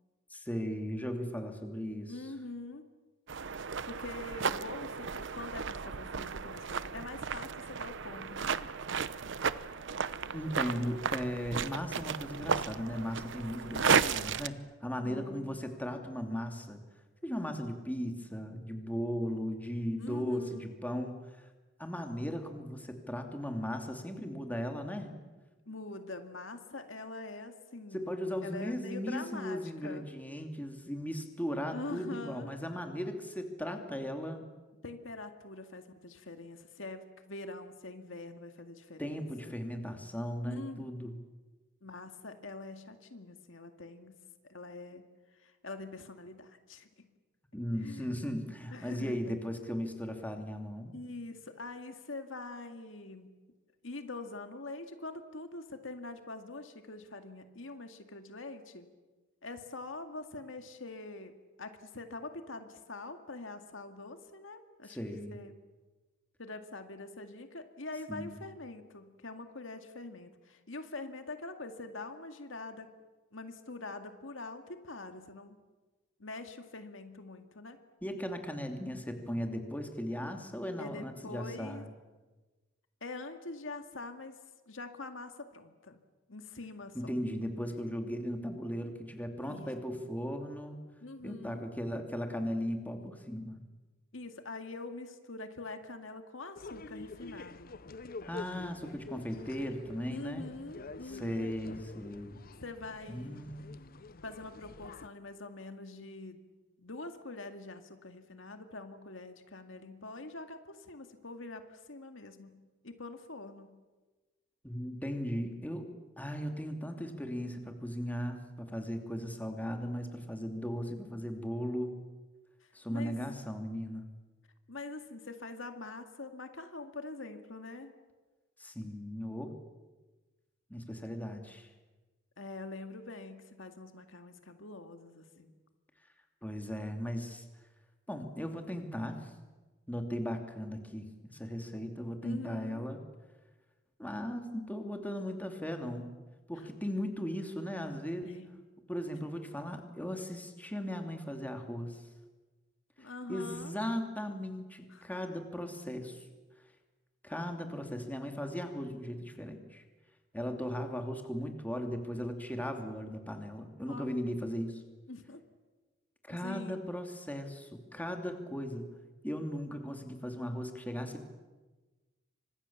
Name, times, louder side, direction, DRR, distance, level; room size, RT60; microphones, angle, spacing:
voice 1, 0.3-2.1 10.3-14.6 14.8-16.8 17.2-21.2 21.8-25.1 27.9-34.5 39.0-41.1 47.5-51.0 64.9-65.4 68.1-68.4 78.0-81.8 86.9-90.8 91.2-93.6 98.2-100.5 101.0-102.4 103.1-103.8 114.6-115.9 116.2-122.0 122.7-124.0 128.6-129.5 130.7-131.7 136.4-137.4 138.1-139.3 139.9-143.0 144.0-146.1 146.5-148.4 148.9-152.0 153.0-156.2 157.2-159.8 160.3-164.8 166.3-168.9 169.2-171.2, equal, 10° left, 4 dB, 2.8 m, -37 dB
voice 2, 2.1-2.8 3.8-8.8 13.7-14.4 15.0-15.6 20.0-20.7 25.7-28.1 28.4-30.1 31.7-32.6 34.8-39.6 40.5-40.8 41.8-44.1 44.4-45.0 45.3-47.1 47.8-48.1 48.7-49.4 50.9-53.3 53.8-58.9 59.4-65.0 65.3-65.5 66.4-72.9 73.3-75.6 76.2-77.8 80.8-81.9 83.0-84.3 84.7-86.0 86.3-87.1 89.5-90.1 91.0-91.7 94.1-97.7 100.1-101.5 102.6-103.5 104.2-106.4 106.8-113.8 122.6-123.2 124.7-127.9 132.4-135.5 142.2-142.9 146.6-146.7 148.2-148.6 153.0-153.7 154.9-155.1 163.9-164.1 165.1-165.4 166.3-166.8, left 2 dB, 70° left, 7 dB, 2.2 m, -44 dB
sound 1, 3.3-14.5, right 6 dB, 65° right, 0.9 m, -34 dB
sound 2, 96.6-105.1, left 3 dB, 50° left, 0.8 m, -48 dB
29.5 x 25.5 x 7.3 m, 1.2 s
head